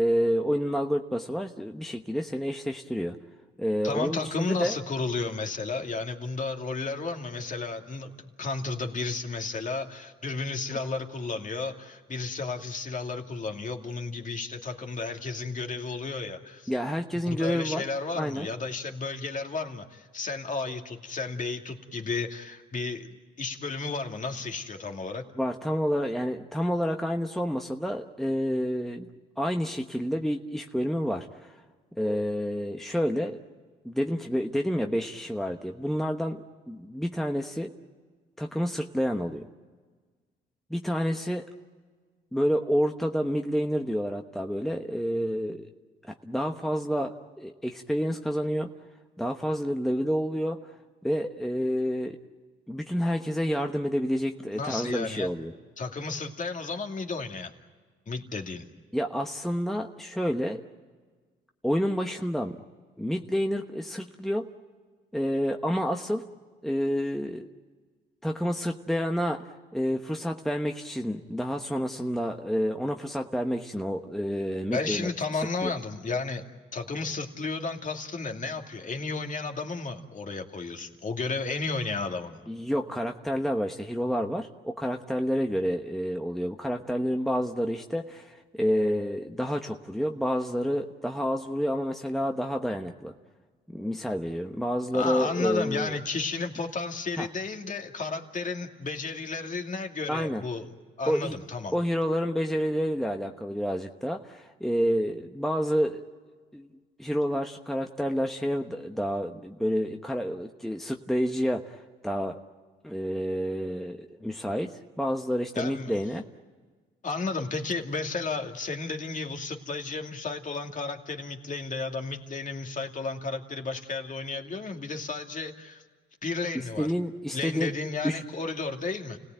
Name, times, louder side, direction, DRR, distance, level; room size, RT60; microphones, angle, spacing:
voice 1, 0.0-3.2 3.6-4.8 10.7-10.9 16.7-17.8 18.2-18.5 25.4-29.1 29.4-31.6 32.0-33.4 33.8-37.7 38.4-39.5 40.7-41.5 42.3-45.7 46.1-48.7 49.2-50.7 51.0-52.2 52.7-55.5 58.9-60.6 61.6-62.6 63.0-64.5 65.1-66.2 66.6-67.5 68.2-75.1 75.6-75.7 82.5-93.1 93.7-96.0 97.2-97.3 100.1-100.4 101.1-101.4 101.7-106.0 106.5-106.7 107.0-112.4 112.8-116.2 126.5-127.7 128.0-128.2, equal, ahead, 3 dB, 1.1 m, -29 dB
voice 2, 3.8-8.1 8.4-16.7 17.3-23.1 23.4-25.2 54.5-55.3 55.8-57.5 58.1-58.6 74.7-76.4 76.7-82.5 94.9-100.7 101.0-101.7 115.6-116.0 117.0-125.8 126.2-126.9 127.3-129.2, left 3 dB, 40° left, 4 dB, 2.5 m, -33 dB
30.0 x 18.0 x 9.2 m, 1.5 s
cardioid pair, 90°, 20 cm